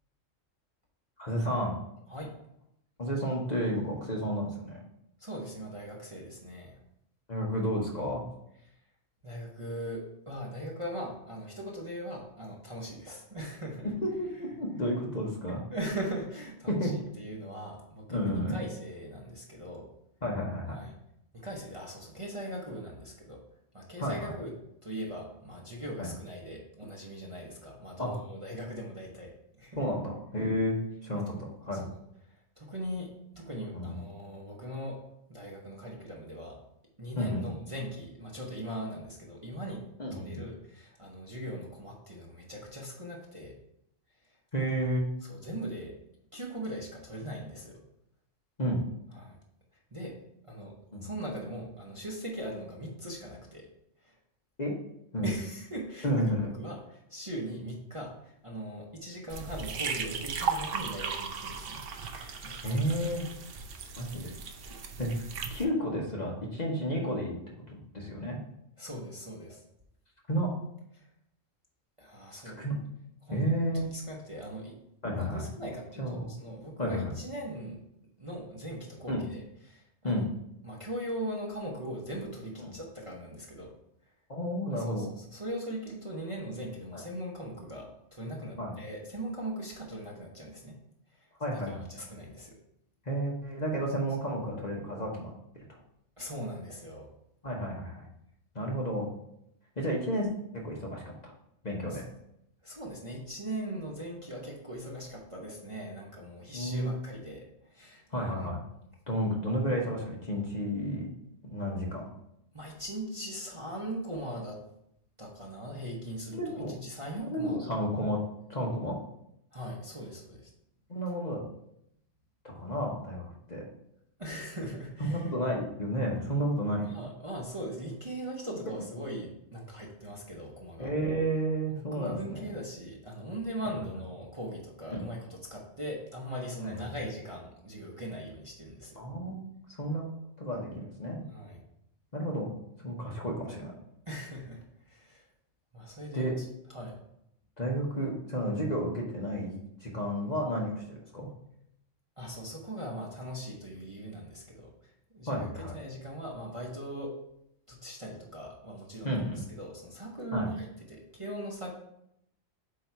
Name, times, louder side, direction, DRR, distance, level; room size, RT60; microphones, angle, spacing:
voice 1, 1.2-1.7 3.0-4.8 7.3-8.2 14.0-15.6 16.7-16.9 18.1-18.6 20.2-20.8 24.0-24.3 26.0-26.1 28.0-28.1 29.8-31.8 33.7-34.0 37.2-37.5 40.0-40.4 44.5-45.1 48.6-48.8 50.9-51.0 54.6-54.7 55.1-55.3 56.0-56.5 62.6-63.3 64.0-64.3 65.0-67.3 67.7-68.4 70.3-70.5 72.3-72.8 73.3-73.9 75.0-75.5 76.0-76.3 76.8-77.1 79.1-79.2 80.0-80.3 82.6-82.7 84.3-85.1 86.9-87.0 88.6-88.7 91.4-91.8 93.1-95.3 95.7-95.8 97.4-98.1 98.5-99.1 99.8-100.3 100.5-101.3 101.6-102.0 106.5-107.0 108.1-108.6 109.1-111.1 111.4-112.0 116.3-116.7 117.3-118.2 118.5-119.0 120.9-121.4 122.4-123.6 125.0-127.0 130.8-132.4 134.9-135.0 136.6-136.7 139.0-139.3 139.8-140.1 140.4-141.3 142.1-142.5 142.8-143.7 146.1-146.3 147.6-149.5 149.8-151.3 155.3-155.7 159.0-159.4 160.3-160.5, equal, 35° left, -2 dB, 1.0 m, -31 dB
voice 2, 5.2-6.8 8.6-8.7 9.2-13.9 15.5-16.9 17.2-19.9 20.7-20.9 21.3-23.4 23.7-24.5 24.8-29.8 31.3-31.4 31.7-31.8 32.3-35.0 35.3-36.6 37.0-43.5 44.6-45.9 46.3-47.8 49.1-49.4 49.9-50.2 50.4-53.7 54.0-54.2 55.2-61.8 62.1-62.6 63.1-63.2 64.7-64.8 68.8-69.6 71.0-71.1 72.0-72.6 73.2-73.5 73.7-74.8 75.1-77.8 78.2-80.3 80.6-83.7 84.7-90.8 91.1-92.6 96.2-97.1 101.9-102.0 102.6-108.3 112.5-114.6 115.2-117.6 119.5-120.5 124.2-125.2 126.8-130.9 131.7-139.0 141.3-141.6 144.1-145.3 145.7-147.0 152.2-157.2 157.7-161.7, right 1 dB, 25° right, -4 dB, 0.9 m, -40 dB
sound 1, 59.3-65.6, right 5 dB, 55° right, 0.8 m, -36 dB
8.3 x 2.8 x 4.5 m, 0.78 s
omnidirectional pair, 1.3 m